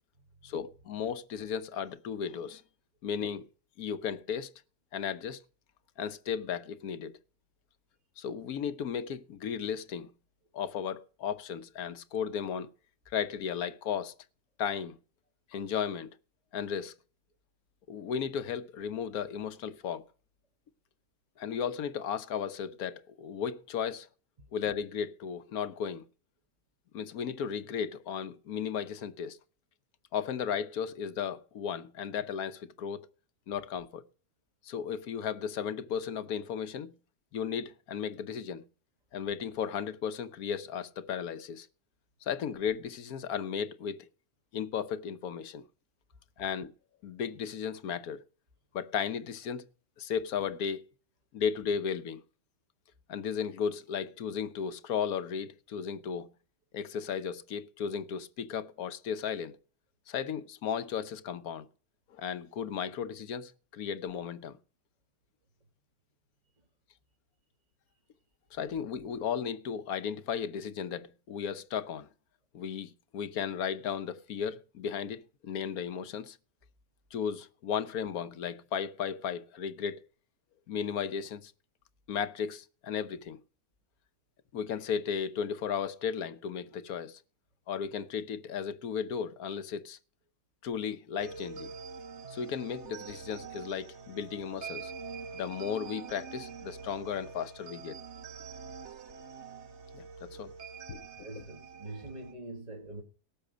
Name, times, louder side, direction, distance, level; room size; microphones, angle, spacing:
voice 1, 0.4-2.6 3.0-3.5 3.8-4.5 4.9-5.4 6.0-7.2 8.2-10.1 10.5-12.7 13.1-14.1 14.6-15.0 15.5-16.1 16.5-16.9 17.9-20.0 21.4-24.1 24.5-26.0 26.9-29.4 30.1-33.1 33.5-34.0 34.6-36.9 37.3-38.6 39.1-41.7 42.2-44.1 44.5-45.6 46.4-46.7 47.0-48.2 48.7-49.7 50.0-50.8 51.3-52.2 53.1-56.3 56.7-59.6 60.1-61.7 62.1-64.6 68.5-72.1 72.5-76.4 77.1-80.0 80.7-81.5 82.1-83.4 84.5-87.2 87.7-90.0 90.6-91.7 92.3-94.9 95.3-98.0 99.9-100.5 100.9-101.0 101.3-101.4, left 7 dB, 70° left, 1.3 m, -35 dB
sound 1, 91.2-102.3, right 5 dB, 50° right, 1.2 m, -45 dB
voice 2, 101.2-103.0, right 2 dB, 30° right, 1.6 m, -43 dB
18.0 x 7.6 x 5.0 m
omnidirectional pair, 1.7 m